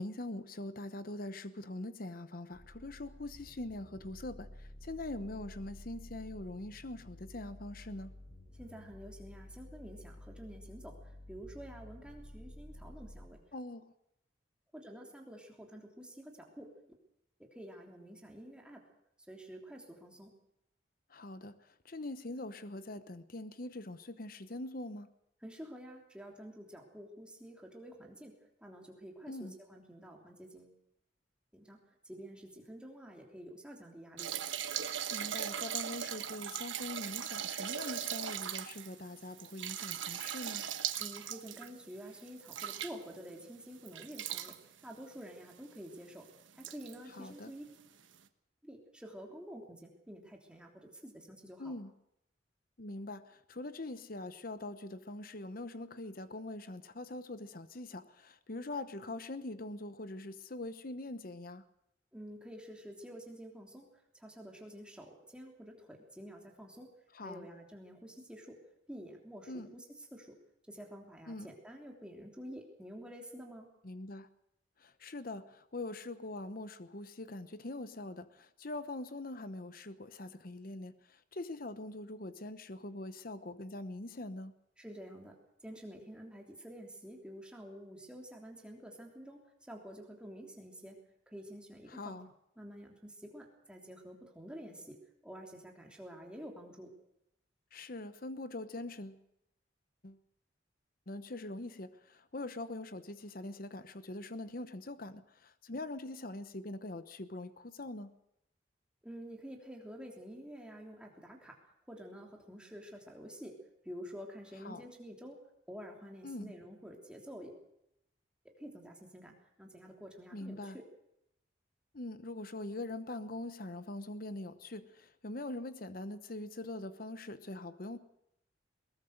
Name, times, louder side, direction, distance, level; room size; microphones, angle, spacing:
voice 1, 0.0-8.1 13.5-13.8 21.1-21.6 21.8-25.1 29.3-29.6 35.1-40.6 47.1-47.5 51.6-51.9 52.8-61.6 67.1-67.5 69.5-69.7 71.3-71.5 73.8-74.3 74.8-84.5 91.9-92.3 97.7-99.2 100.0-100.2 101.1-108.1 114.6-114.8 116.2-116.5 120.3-120.8 121.9-128.0, left 2 dB, 50° left, 1.0 m, -43 dB
sound 1, 2.5-13.3, left 1 dB, 85° left, 7.1 m, -52 dB
voice 2, 8.6-11.0 11.3-13.4 14.7-16.7 17.5-18.8 19.3-20.3 25.4-28.3 28.6-30.7 31.5-31.8 32.0-34.3 41.0-44.6 44.8-46.3 46.5-47.7 48.6-51.7 62.1-63.9 64.1-66.9 67.2-68.6 68.9-70.4 70.7-73.7 84.8-85.3 85.6-91.0 91.3-92.2 92.6-95.0 95.2-96.9 109.0-111.6 111.9-113.6 113.8-115.4 115.7-117.6 118.4-119.3 119.6-120.7, equal, 5° right, 3.2 m, -49 dB
sound 2, 34.2-43.3 43.9-44.6 45.5-45.6 45.9-46.0 46.6-47.0 48.0-48.1, right 10 dB, 80° right, 1.3 m, -39 dB
21.5 x 19.0 x 6.6 m
head